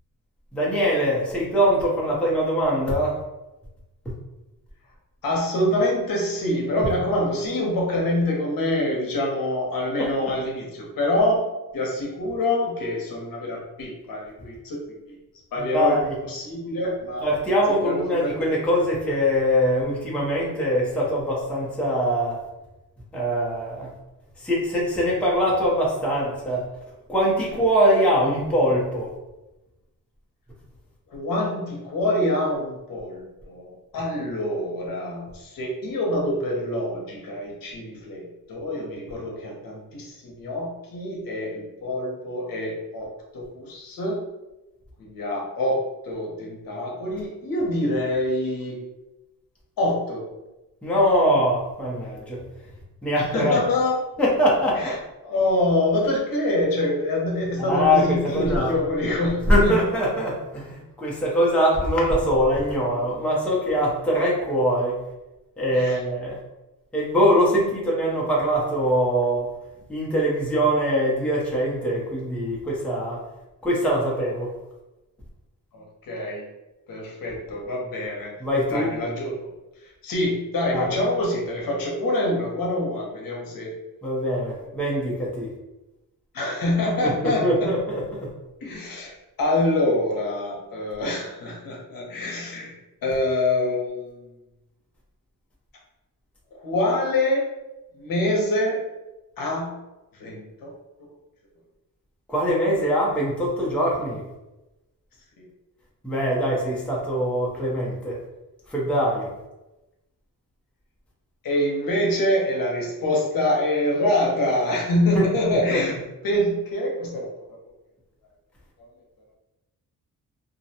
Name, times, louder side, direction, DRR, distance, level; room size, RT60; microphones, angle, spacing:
voice 1, 0.5-3.2 10.0-10.3 15.6-16.2 17.2-22.4 23.1-23.9 24.4-26.6 27.1-29.1 50.8-52.4 53.0-53.6 54.2-54.9 57.6-58.7 59.5-65.0 65.6-66.4 66.9-69.5 69.9-73.2 73.6-74.5 78.4-78.9 80.7-80.9 84.0-85.5 87.0-88.3 102.3-104.2 106.0-108.2 108.7-109.3 115.1-115.3 115.7-115.8, equal, 5° left, -6 dB, 0.6 m, -22 dB
voice 2, 5.2-11.5 11.7-15.1 15.5-16.0 16.3-17.2 17.7-18.3 31.1-44.2 45.0-48.8 49.8-50.3 53.2-54.0 54.8-54.9 55.2-59.8 65.8-66.0 67.5-67.6 75.7-76.5 76.9-78.3 78.7-79.3 79.8-83.7 86.3-87.7 88.6-94.2 96.6-97.5 98.0-98.8 99.4-99.7 100.2-100.7 111.4-116.0 116.2-117.2, left 1 dB, 70° left, -1 dB, 0.8 m, -25 dB
2.5 x 2.1 x 2.7 m, 1.0 s
wide cardioid pair, 135°, 35 cm